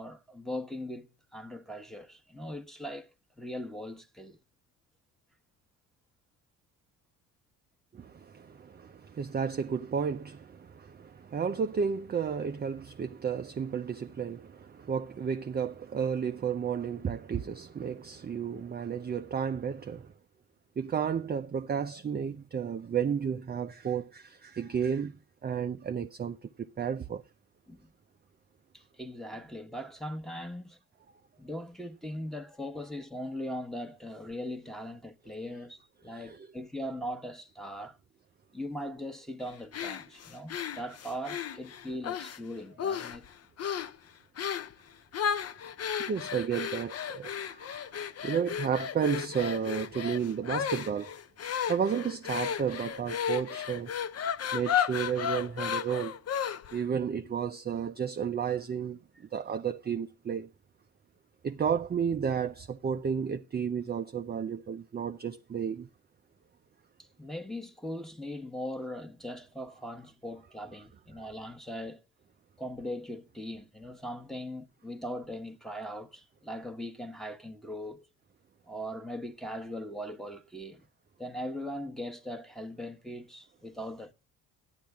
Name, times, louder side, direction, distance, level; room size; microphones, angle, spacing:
voice 1, 0.0-3.1 3.4-4.4 27.7-27.9 28.7-30.8 31.4-38.0 38.5-43.3 67.0-72.0 72.6-78.1 78.7-80.8 81.2-84.1, equal, ahead, 1.1 m, -40 dB
voice 2, 7.9-20.1 20.8-25.1 25.4-26.5 26.8-27.2 36.1-36.4 46.1-47.8 48.2-51.1 51.7-53.9 54.5-56.2 56.7-59.0 59.3-60.5 61.4-65.9, right 7 dB, 25° right, 0.5 m, -32 dB
sound 1, 39.7-42.4 42.8-43.3 43.6-44.0 44.4-44.7 45.1-56.8, left 8 dB, 35° left, 0.7 m, -34 dB
11.5 x 9.6 x 3.5 m
supercardioid pair, 70°, 43 cm